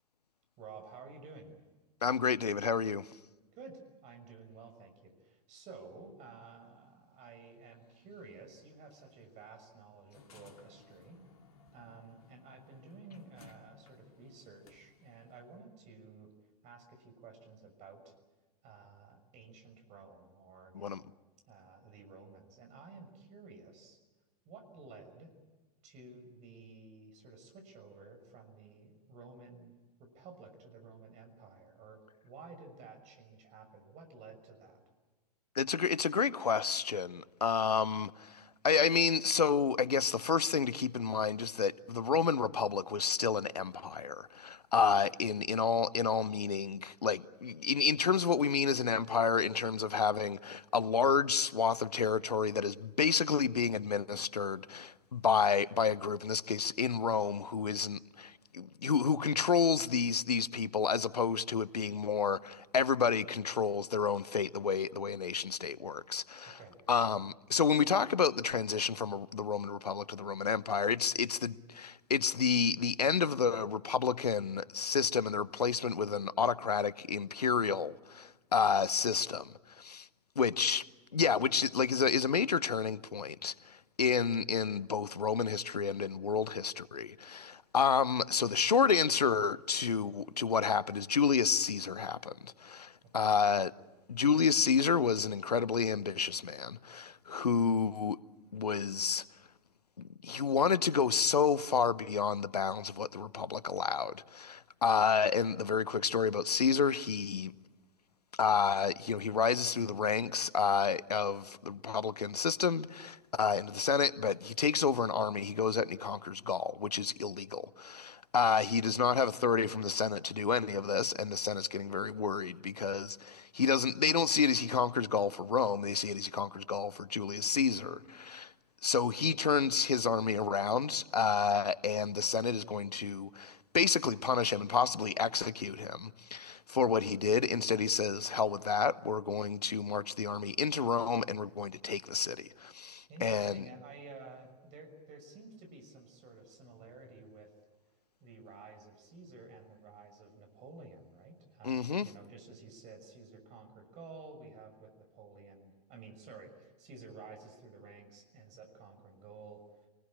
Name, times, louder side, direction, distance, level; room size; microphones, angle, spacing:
voice 1, 0.6-1.5 3.5-11.2 11.7-16.3 16.6-18.1 18.6-21.0 21.5-24.0 24.4-25.3 25.8-29.7 30.0-34.8 44.7-45.1 66.5-66.8 93.2-93.4 143.1-147.5 148.2-159.9, right 4 dB, 35° right, 6.3 m, -53 dB
voice 2, 2.0-3.1 20.7-21.0 35.5-66.6 66.9-80.1 80.4-80.8 81.1-93.7 94.1-98.2 98.5-99.2 100.0-107.5 108.4-128.5 128.8-143.6 151.6-152.1, left 6 dB, 80° left, 0.8 m, -30 dB
sound 1, 10.1-15.4, left 4 dB, 65° left, 2.6 m, -60 dB
27.5 x 20.0 x 8.8 m
figure-of-eight pair, 95°, 20 cm